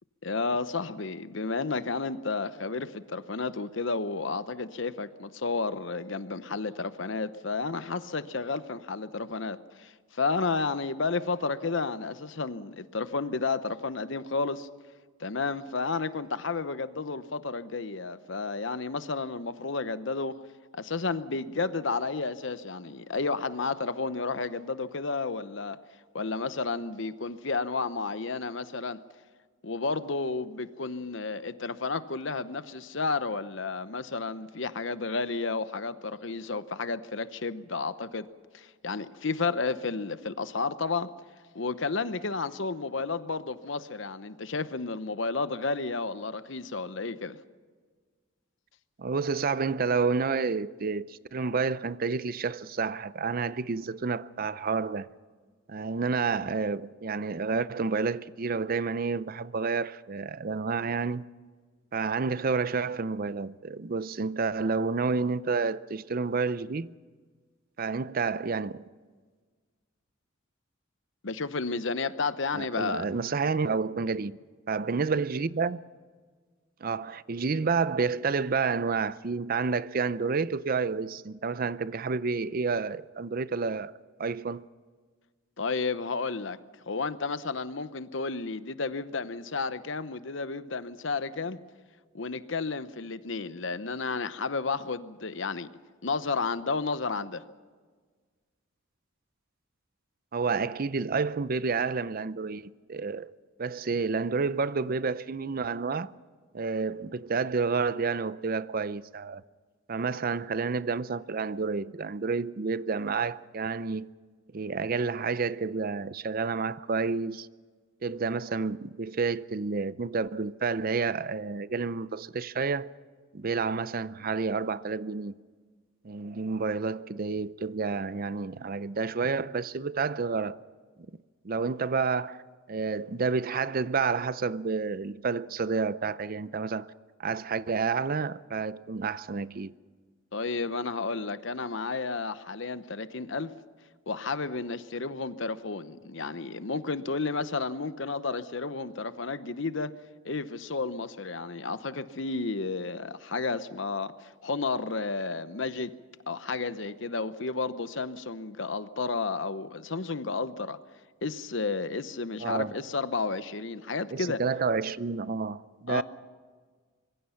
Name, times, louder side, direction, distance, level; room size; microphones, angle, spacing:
voice 1, 0.2-14.7 15.2-20.4 20.7-25.8 26.1-29.0 29.6-38.3 38.5-41.1 41.5-47.4 71.2-73.1 85.6-86.6 86.9-91.6 92.1-95.7 96.0-97.4 140.3-143.5 144.1-149.9 150.2-155.9 156.3-160.8 161.2-164.4 165.9-166.0, left 4 dB, 65° left, 0.9 m, -32 dB
voice 2, 49.0-55.1 55.7-61.3 61.9-66.9 67.8-68.8 72.5-74.4 74.7-75.8 76.8-83.9 84.2-84.6 100.3-103.3 103.6-106.1 106.5-109.4 109.9-114.1 114.5-117.5 118.0-122.9 123.3-125.4 126.0-130.6 131.4-132.4 132.7-136.9 137.2-139.7 162.4-162.7 164.1-166.0, right 4 dB, 45° right, 0.5 m, -29 dB
25.0 x 22.5 x 5.7 m
head